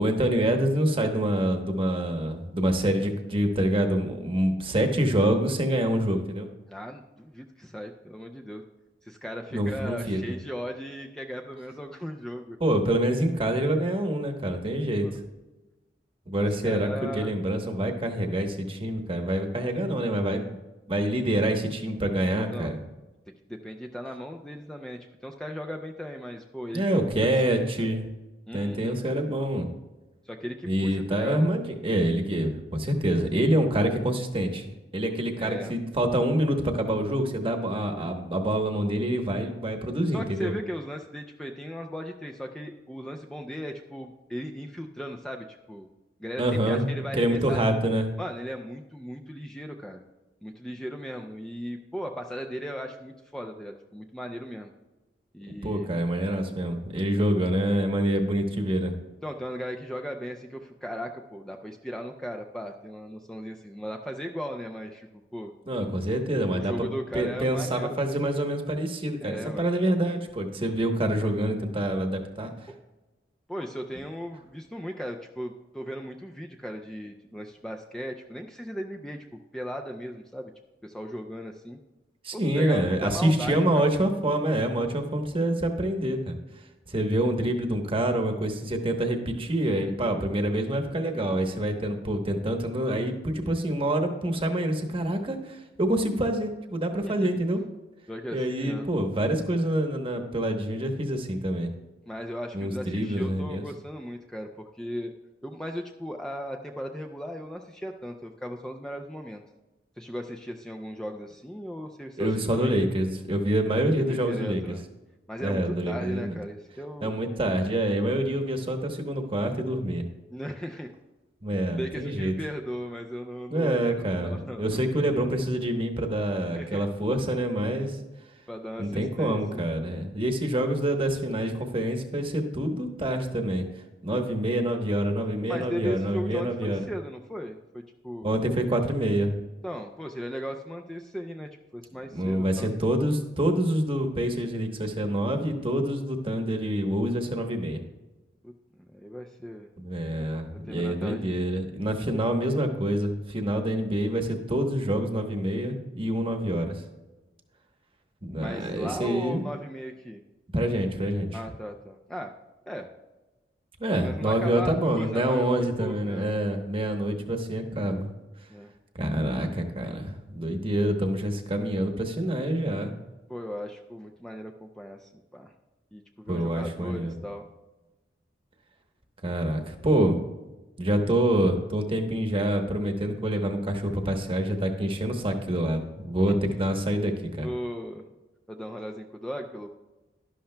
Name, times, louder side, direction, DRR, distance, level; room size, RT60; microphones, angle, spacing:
voice 1, 0.0-6.5 9.5-10.2 12.6-15.1 16.3-20.6 20.9-22.8 26.7-28.1 28.5-29.7 30.7-34.6 34.9-40.5 46.4-48.1 55.6-59.0 65.7-66.9 67.1-72.7 82.2-86.4 86.9-97.6 98.3-101.7 102.5-103.6 112.2-114.6 115.4-116.4 117.0-120.0 121.4-122.3 123.5-128.0 128.8-133.6 134.0-136.9 138.2-139.3 142.1-147.8 149.8-156.8 158.2-159.5 160.5-161.4 163.8-168.1 169.0-172.9 176.3-177.1 179.2-180.2 180.8-187.5, right 1 dB, 30° right, 5 dB, 1.0 m, -26 dB
voice 2, 6.7-8.6 9.0-12.6 15.0-15.2 16.6-17.3 22.3-22.7 23.5-26.8 27.3-27.7 28.5-29.0 30.3-31.5 35.4-35.7 40.1-45.9 46.2-47.8 48.2-50.0 50.4-54.7 55.3-55.9 59.2-65.5 66.5-67.9 69.2-69.7 73.5-80.5 80.8-81.8 82.3-83.9 89.6-90.2 97.1-97.2 98.1-98.9 102.1-105.1 105.4-109.4 110.0-112.7 114.1-114.8 115.3-117.2 120.3-120.9 121.8-123.7 124.2-124.6 126.5-126.9 128.5-129.6 135.4-138.3 139.6-142.7 148.4-148.5 148.9-149.7 150.6-151.3 158.4-160.2 161.3-162.3 162.7-162.9 164.0-166.3 168.5-168.7 173.3-175.5 175.9-177.5 186.3-186.4 187.4-188.1 188.5-189.7, equal, 5° left, 2 dB, 0.4 m, -37 dB
11.5 x 11.5 x 2.2 m, 1.1 s
head